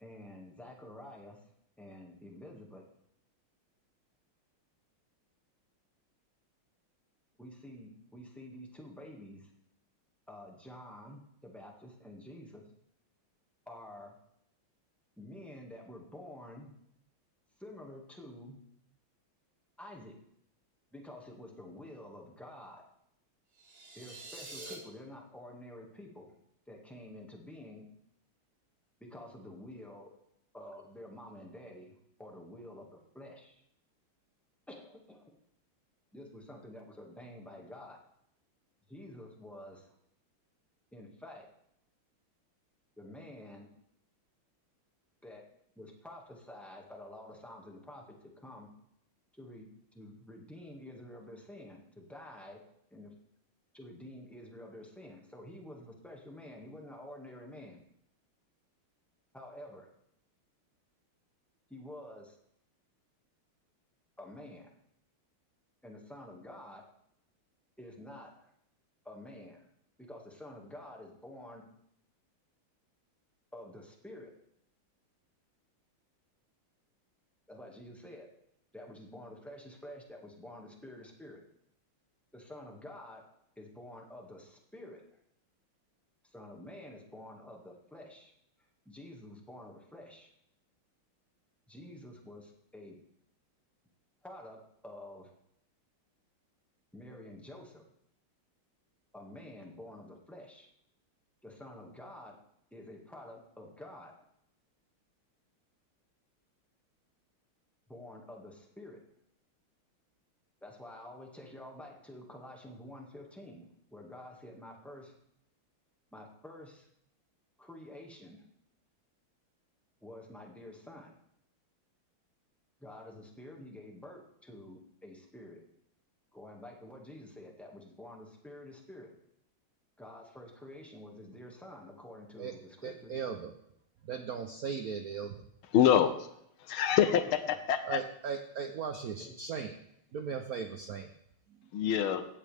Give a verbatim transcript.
and Zacharias and Elizabeth, we see we see these two babies, uh, John the Baptist and Jesus, are men that were born similar to Isaac, because it was the will of God. They're special people. They're not ordinary people that came into being because of the will of their mom and daddy or the will of the flesh. This was something that was ordained by God. Jesus was, in fact, the man that was prophesied by the law of the Psalms and the prophets to come to, re, to redeem Israel of their sin, to die in the, to redeem Israel of their sin. So he was a special man. He wasn't an ordinary man. However, he was a man. And the Son of God is not a man, because the Son of God is born of the Spirit. That's what Jesus said. That which is born of flesh is flesh, that which is born of the Spirit is spirit. The Son of God is born of the Spirit. The Son of Man is born of the flesh. Jesus was born of the flesh. Jesus was a product of Mary and Joseph, a man born of the flesh. The Son of God is a product of God, born of the Spirit. That's why I always take y'all back to Colossians one fifteen, where God said, my first, my first creation was my dear son. God is a spirit. He gave birth to a spirit. Going back to what Jesus said, that which is born of the Spirit is spirit. God's first creation was his dear son, according to hey, the scripture. Elder, that don't say that, Elder. No. hey, hey, hey, watch this, Saint. Do me a favor, Saint. Yeah.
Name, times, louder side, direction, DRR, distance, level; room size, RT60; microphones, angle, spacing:
voice 1, 0.0-1.4 1.8-2.8 7.4-9.5 10.3-12.6 13.7-14.2 15.2-16.7 17.6-18.6 19.8-20.2 20.9-22.8 23.9-26.3 26.7-27.9 29.0-30.1 30.5-33.6 34.7-35.3 36.1-38.0 38.9-39.9 40.9-41.5 43.0-43.7 45.2-45.4 45.8-48.7 49.3-52.6 52.9-53.1 53.7-57.8 59.3-59.9 61.7-62.4 64.2-64.7 65.8-66.8 67.8-68.5 69.0-69.7 70.1-71.7 73.5-74.3 77.5-78.3 78.7-81.4 82.3-83.2 83.6-85.0 86.3-88.3 88.9-90.3 91.7-93.0 94.2-95.3 96.9-97.8 99.1-100.7 101.4-102.4 102.7-104.1 107.9-109.0 110.6-115.1 116.1-116.9 117.6-118.4 120.0-121.1 122.8-125.6 126.3-129.1 130.0-133.2 137.1-137.6 139.2-139.3, left 1 dB, ahead, -1 dB, 1.7 m, -49 dB
sound 1, 23.5-24.7, right 2 dB, 85° right, 3.2 m, -46 dB
voice 2, 132.8-133.5 134.0-135.4 137.8-139.8 140.1-141.1, right 6 dB, 65° right, 6 dB, 0.9 m, -37 dB
voice 3, 135.7-136.3 136.6-138.0 141.7-142.3, left 9 dB, 75° left, 10 dB, 1.6 m, -26 dB
16.0 x 8.6 x 3.5 m, 0.74 s
omnidirectional pair, 2.4 m